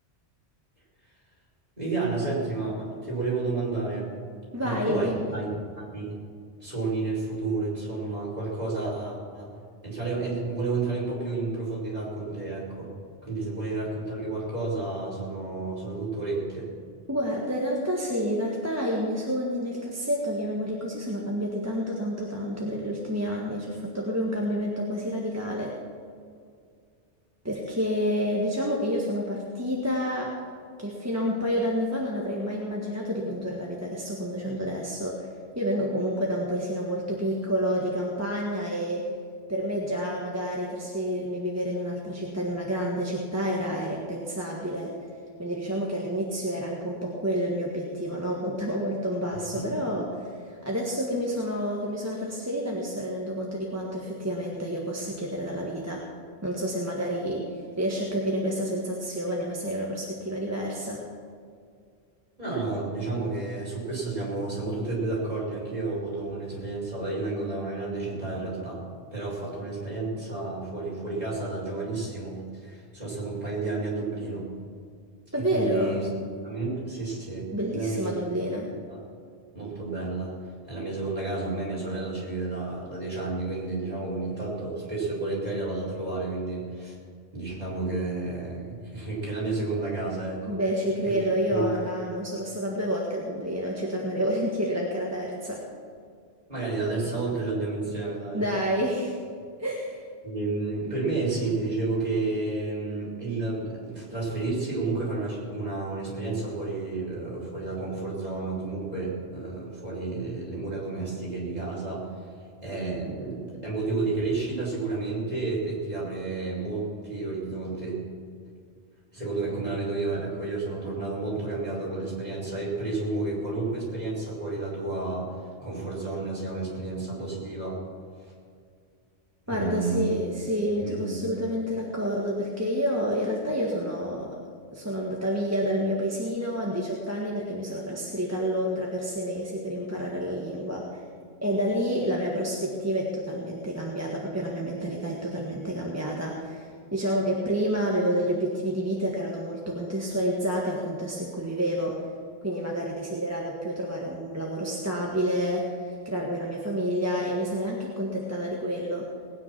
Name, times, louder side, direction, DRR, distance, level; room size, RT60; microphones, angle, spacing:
voice 1, 1.8-4.1 4.6-6.2 6.6-9.5 9.8-12.9 13.2-16.7 49.5-49.7 62.4-68.8 69.1-74.4 75.4-76.1 76.4-78.2 79.5-80.3 80.7-87.0 87.3-90.6 91.0-91.1 91.5-91.8 96.5-98.4 100.2-112.1 112.6-118.0 119.1-125.3 125.6-127.8 128.2-128.3 129.5-130.1 130.8-131.2, right 3 dB, 35° right, -7 dB, 5.2 m, -31 dB
voice 2, 4.5-5.3 17.1-25.7 27.4-30.4 30.8-39.1 39.5-44.9 45.4-56.1 56.4-61.0 75.3-76.0 77.5-78.7 90.5-95.6 98.3-99.2 99.6-100.0 129.5-134.4 134.7-141.0 141.4-152.0 152.4-159.1, equal, 15° right, -3 dB, 1.6 m, -29 dB
19.5 x 9.6 x 6.1 m, 2.2 s
omnidirectional pair, 1.2 m